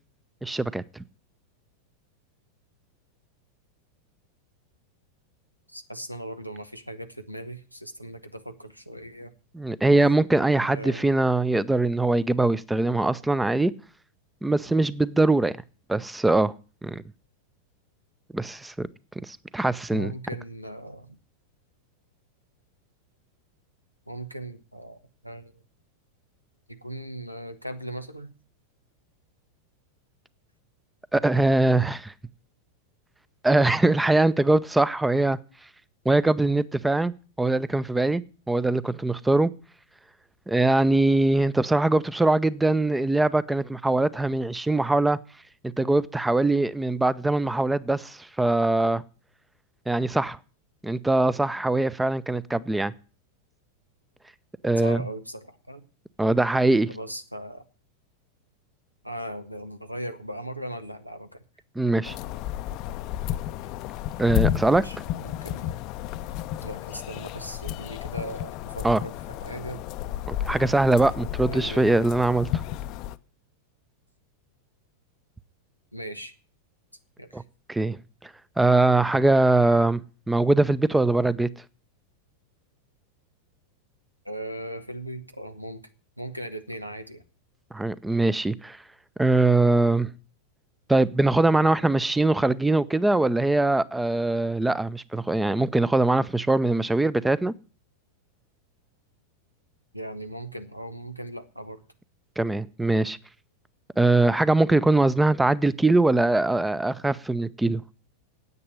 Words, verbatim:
الشبكات. حاسس ان انا برضه ما فيش حاجة جت في دماغي، بس استنى كده افكر شوية. هي ممكن اي حد فينا يقدر ان هو يجيبها ويستخدمها اصلا عادي، بس مش بالضرورة يعني، بس اه مم. بس بتحسن حاجة. ممكن آه، ممكن آه، آه، يكون آه، كابل مثلا. آه، آه، الحقيقة انت جاوبت صح، وهي وهي قبل النت فعلا، هو ده اللي كان في بالي، هو ده اللي كنت مختاره. يعني انت بصراحة جاوبت بسرعة جدا. اللعبة كانت محاولاتها من عشرين محاولة، انت جاوبت حوالي من بعد ثمان محاولات بس. ف يعني صح، انت صح، وهي فعلا كانت قبل يعني. اه. صعب أوي بصراحة. آه، ده حقيقي. خلاص ف آه ده نغير بقى مرة، أنا اللي هلعبها كده. ماشي. آه، اسألك. لا استنى بس دقيقة اه. أفكر في حاجة. أوكي. حاجة سهلة بقى، ما تردش في اللي انا عملته. ماشي يلا. اوكي. آه حاجة موجودة في البيت ولا برا البيت؟ آه في البيت، اه ممكن ممكن الاتنين عادي يعني. حاجة- ماشي. آه طيب بناخدها معانا واحنا ماشيين وخارجين وكده، ولا هي آه لا مش بناخد، يعني ممكن ناخدها معانا في مشوار من المشاوير بتاعتنا؟ يعني ممكن أو ممكن لأ برضه. كمان ماشي. آه حاجة ممكن يكون وزنها تعدي الكيلو ولا أ- أ- أخف من الكيلو؟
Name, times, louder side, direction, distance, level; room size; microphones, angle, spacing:
voice 1, 0.4-1.0 9.5-13.7 14.4-15.5 15.9-16.5 16.8-17.0 18.3-18.9 19.3-20.1 31.1-32.1 33.4-35.4 36.0-37.1 37.4-38.2 38.5-39.5 40.5-45.2 45.8-49.0 49.9-50.4 50.8-52.9 54.6-55.1 56.2-56.9 61.8-62.1 64.2-64.8 68.8-69.0 70.3-72.6 77.3-77.4 77.7-78.0 78.6-80.0 80.3-81.5 87.7-88.8 89.2-90.1 90.9-97.5 102.4-103.2 104.0-107.8, right 2 dB, 5° right, 0.6 m, -22 dB
voice 2, 5.7-9.3 10.7-11.1 19.9-21.2 24.1-25.5 26.7-28.3 54.8-55.8 56.9-57.6 59.0-61.4 64.7-65.8 66.6-69.8 71.5-72.0 75.9-76.3 77.2-77.4 84.2-85.8 86.2-87.2 99.9-101.8, right 1 dB, 90° right, 1.1 m, -38 dB
sound 1, 62.0-73.2, left 12 dB, 40° left, 0.6 m, -32 dB
9.7 x 8.7 x 9.7 m
figure-of-eight pair, 90°, 0 cm